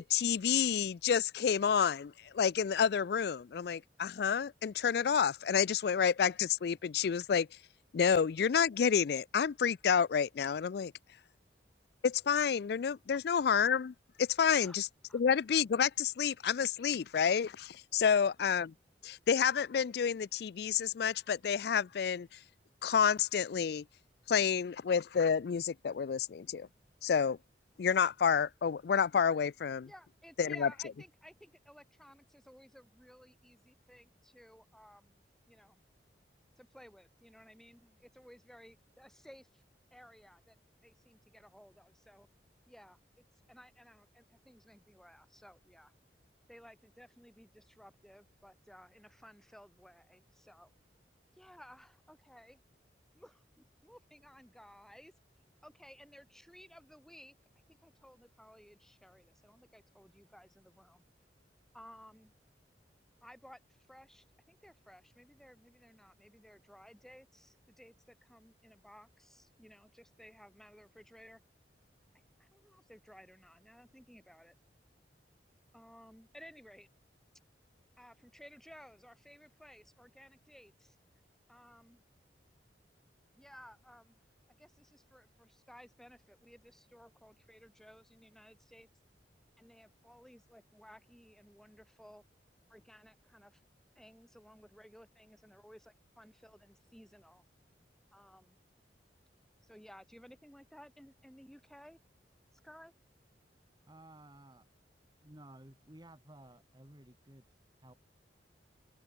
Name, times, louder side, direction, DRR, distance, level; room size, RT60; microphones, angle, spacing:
voice 1, 0.0-7.5 7.9-10.9 12.0-14.9 15.1-18.7 19.0-22.3 22.8-23.8 24.3-26.7 27.0-27.4 27.8-29.9 30.4-30.7, left 7 dB, 60° left, 0.4 m, -29 dB
voice 2, 29.8-35.8 36.6-39.6 39.9-42.3 42.7-45.9 46.5-50.7 51.3-52.6 53.1-55.1 55.6-57.3 57.7-61.0 61.7-62.3 63.2-71.4 72.1-74.5 75.7-76.9 78.0-81.0 81.5-82.0 83.4-84.2 84.6-88.9 89.6-92.2 92.7-93.6 93.9-97.4 98.1-98.6 99.6-102.0 102.5-102.9, equal, 5° left, 3.4 m, -57 dB
voice 3, 103.8-104.7 105.2-107.9, right 1 dB, 25° right, 2.5 m, -55 dB
open air
head